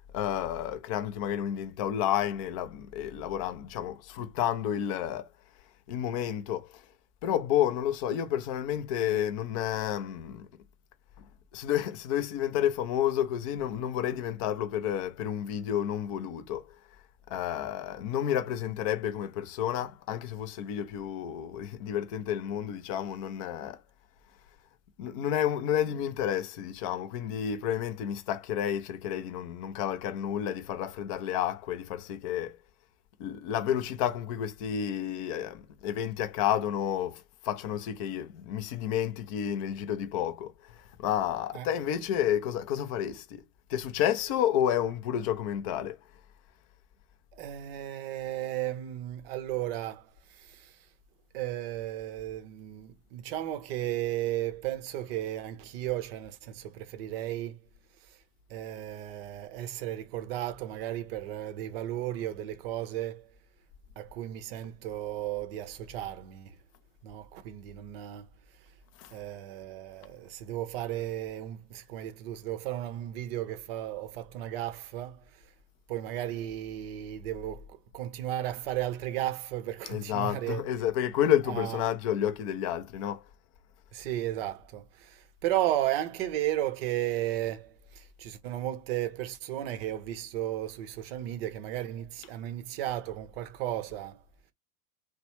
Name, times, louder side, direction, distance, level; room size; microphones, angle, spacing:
voice 1, 0.1-5.3 5.9-6.8 7.2-10.5 11.2-11.3 11.5-16.8 17.3-23.8 25.0-32.6 33.2-43.4 43.7-46.0 69.0-69.1 79.9-83.2, left 10 dB, 25° left, 0.3 m, -30 dB
voice 2, 47.3-50.9 51.3-57.6 58.0-58.2 58.5-63.3 64.0-66.6 67.0-68.3 69.1-75.5 75.9-80.6 81.5-81.8 83.9-94.2, right 13 dB, 40° right, 0.6 m, -34 dB
3.0 x 2.0 x 2.9 m
figure-of-eight pair, 95°, 45 cm